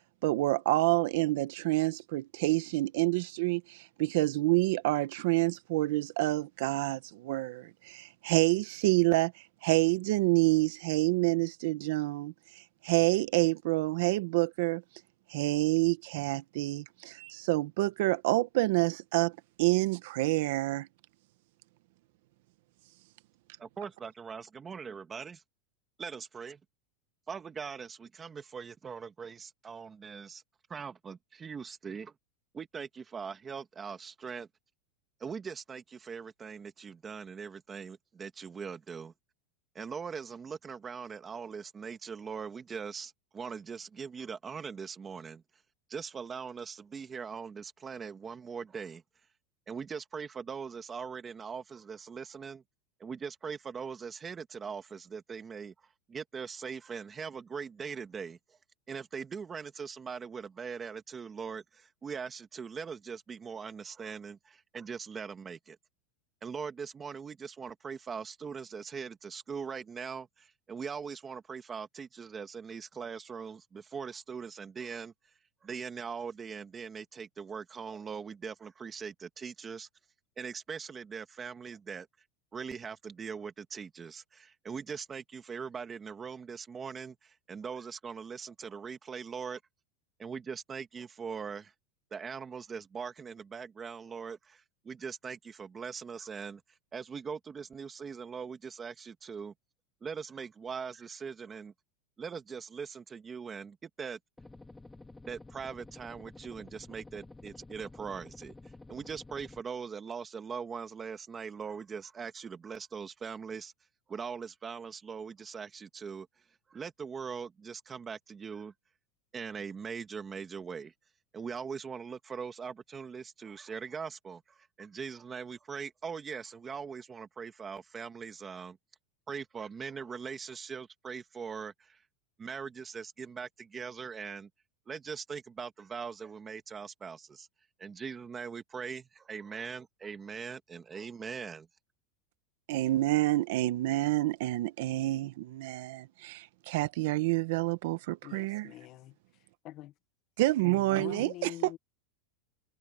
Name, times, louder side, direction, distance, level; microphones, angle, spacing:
voice 1, 0.2-9.3 9.6-14.8 15.3-19.3 19.6-20.9 142.7-148.7 150.4-151.7, right 20 dB, 65° right, 1.2 m, -28 dB
voice 2, 23.6-25.4 26.0-26.6 27.3-30.4 30.7-32.1 32.5-34.5 35.2-39.1 39.8-45.4 45.9-49.0 49.7-52.6 53.0-55.7 56.1-58.6 58.9-65.8 66.4-75.1 75.6-79.9 80.4-82.1 82.5-89.6 90.2-91.7 92.1-96.6 96.9-99.5 100.0-101.7 102.2-104.2 105.3-108.5 108.9-113.7 114.1-116.3 116.7-118.7 119.3-120.9 121.3-128.8 129.3-132.0 132.4-134.5 134.9-137.5 137.8-141.7, right 6 dB, 15° right, 1.9 m, -41 dB
sound 1, 104.4-109.6, left 2 dB, 5° left, 2.4 m, -51 dB
voice 3, 148.2-149.1 149.6-149.9 150.6-151.8, left 15 dB, 40° left, 1.5 m, -44 dB
supercardioid pair, 155°, 0 cm